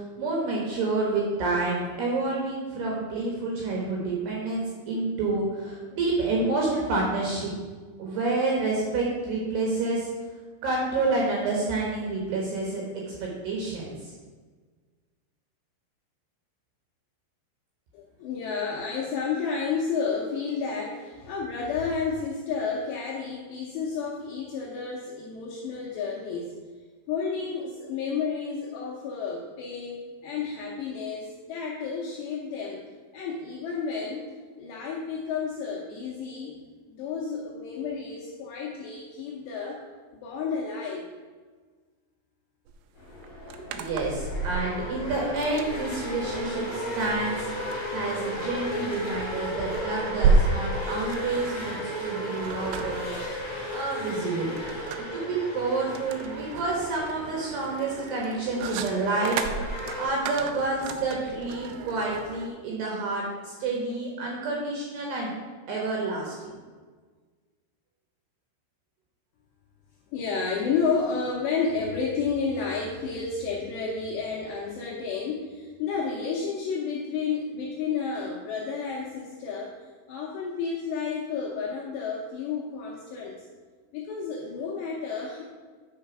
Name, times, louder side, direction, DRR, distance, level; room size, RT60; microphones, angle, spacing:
voice 1, 0.0-7.5 8.0-10.1 10.6-14.1 43.6-47.5 47.9-53.2 53.7-54.5 55.1-65.3 65.7-66.3, right 3 dB, 70° right, -2 dB, 2.7 m, -29 dB
voice 2, 17.9-26.5 27.1-32.8 33.1-34.3 34.6-36.6 36.9-39.8 40.1-41.1 70.1-83.5 83.9-85.4, left 5 dB, 80° left, -3 dB, 2.5 m, -31 dB
sound 1, 42.7-42.8 43.0-44.3 45.3-62.5, right 4 dB, 85° right, 2.7 m, -32 dB
sound 2, 42.9-60.1, equal, 30° left, 2.6 m, -35 dB
8.4 x 5.2 x 5.9 m, 1.5 s
omnidirectional pair, 6.0 m